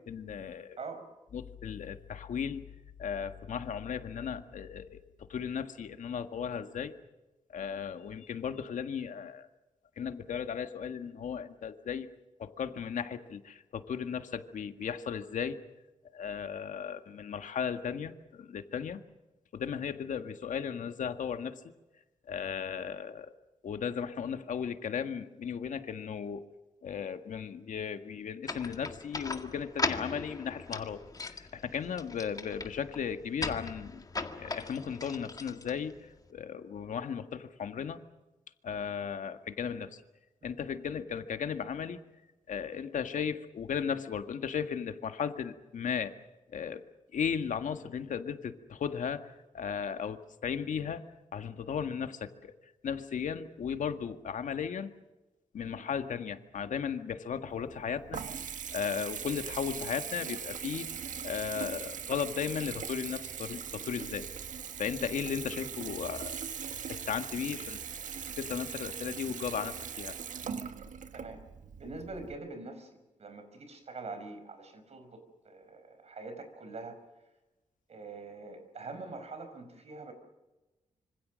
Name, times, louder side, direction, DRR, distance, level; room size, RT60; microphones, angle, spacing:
voice 1, 0.1-0.8 1.3-2.7 3.0-5.0 5.3-6.9 7.5-9.5 10.0-12.1 12.4-15.6 16.1-19.0 19.5-21.6 22.3-23.3 23.6-26.4 26.8-34.0 34.4-38.0 38.6-40.0 40.4-42.0 42.5-46.1 46.5-46.8 47.1-51.0 51.3-52.5 52.8-54.9 55.5-58.2 58.7-60.9 61.2-64.3 64.8-66.4 66.9-67.8 68.4-70.2 70.4-70.7, left 7 dB, 75° left, 8 dB, 1.7 m, -36 dB
voice 2, 0.8-1.1 39.6-39.7 40.4-40.5 71.1-71.4 71.8-77.0 77.9-80.1, right 3 dB, 55° right, 8 dB, 5.3 m, -44 dB
sound 1, 28.4-36.3, left 3 dB, 30° left, 1.8 m, -39 dB
Water tap faucet / Bathtub (filling or washing) / Trickle dribble, 57.5-72.3, right 7 dB, 75° right, 1.5 m, -40 dB
26.0 x 25.5 x 6.4 m, 1.1 s
wide cardioid pair, 125°, 13 cm